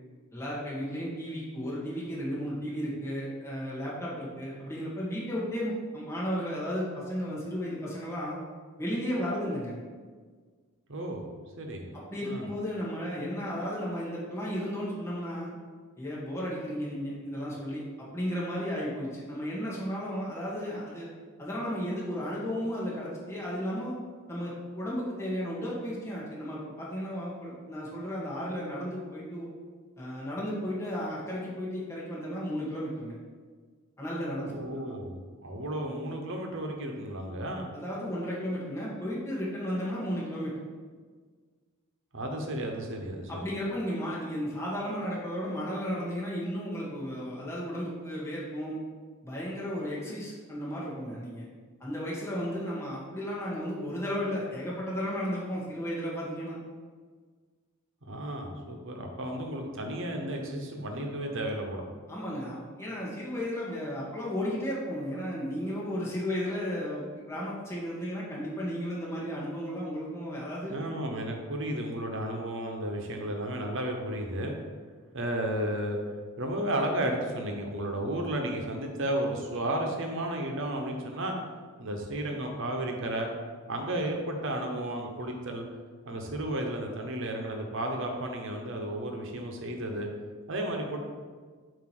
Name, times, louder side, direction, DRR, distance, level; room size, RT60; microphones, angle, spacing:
voice 1, 0.3-8.4 8.8-9.7 12.1-15.5 16.0-21.1 21.4-23.9 24.3-29.5 30.0-33.1 34.0-34.9 37.7-40.5 43.3-48.8 49.2-51.5 51.8-56.6 62.1-70.8, equal, 15° left, -7 dB, 1.3 m, -34 dB
voice 2, 10.9-11.3 11.6-11.9 12.2-12.5 34.5-37.7 42.1-43.5 58.1-61.8 70.7-74.5 75.1-76.0 76.4-81.3 81.8-83.3 83.7-85.7 86.0-90.1 90.5-91.0, right 1 dB, 60° right, 2 dB, 1.0 m, -33 dB
7.4 x 2.9 x 6.0 m, 1.5 s
head